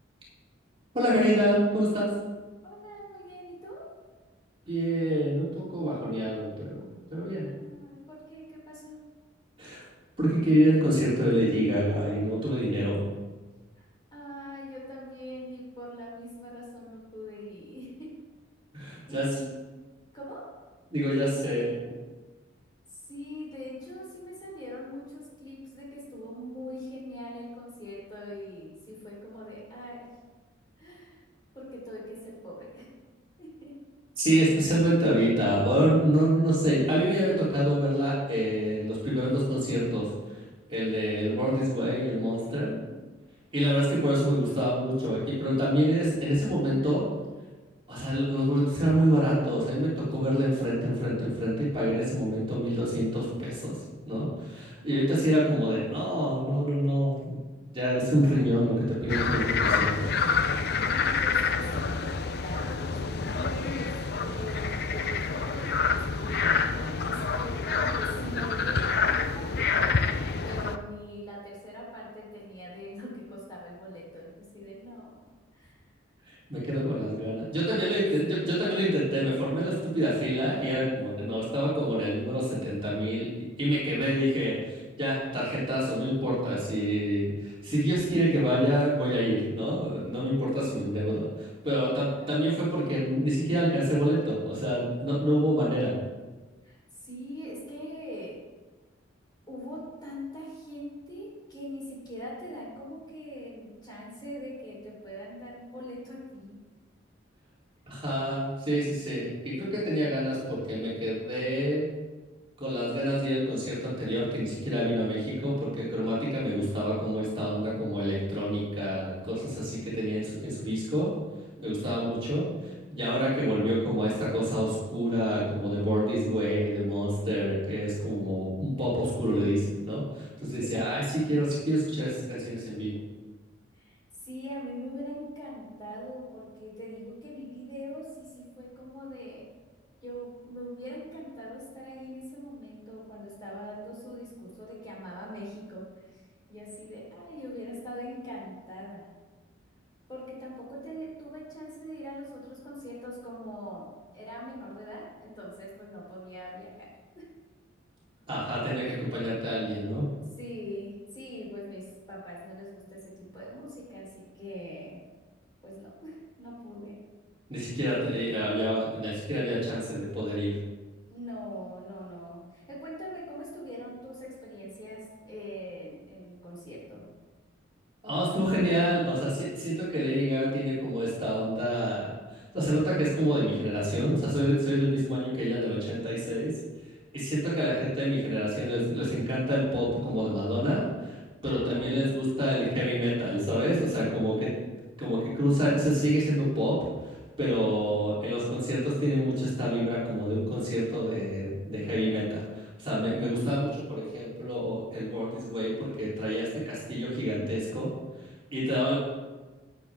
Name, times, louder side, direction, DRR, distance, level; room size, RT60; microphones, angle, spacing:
voice 1, 0.9-2.1 4.7-7.5 9.6-9.8 10.2-13.1 18.7-19.3 20.9-21.8 34.2-40.4 40.7-42.7 43.5-47.0 47.9-53.8 54.1-57.4 57.6-60.2 76.3-83.3 83.6-95.9 107.9-111.9 112.6-121.1 121.6-133.0 158.3-160.1 167.5-170.6 178.0-186.5 187.1-194.5 195.0-207.9 208.2-208.9, equal, 25° right, -7 dB, 3.4 m, -27 dB
voice 2, 2.6-3.9 7.4-9.0 13.8-13.9 14.1-18.1 19.1-19.4 20.1-20.4 23.1-30.1 30.8-31.2 31.5-32.9 33.4-33.8 42.5-43.0 60.7-75.2 75.5-75.9 76.8-79.0 81.3-81.8 91.9-92.4 96.6-98.4 99.5-106.6 130.6-131.0 133.7-139.4 140.0-146.2 146.5-149.1 150.1-153.9 154.1-156.9 157.1-157.3 160.4-165.0 165.6-167.0 171.1-177.1 191.5-192.2, equal, 20° left, -5 dB, 4.0 m, -42 dB
sound 1, 59.1-70.8, left 5 dB, 55° left, 0.5 m, -27 dB
12.5 x 9.9 x 3.6 m, 1.2 s
head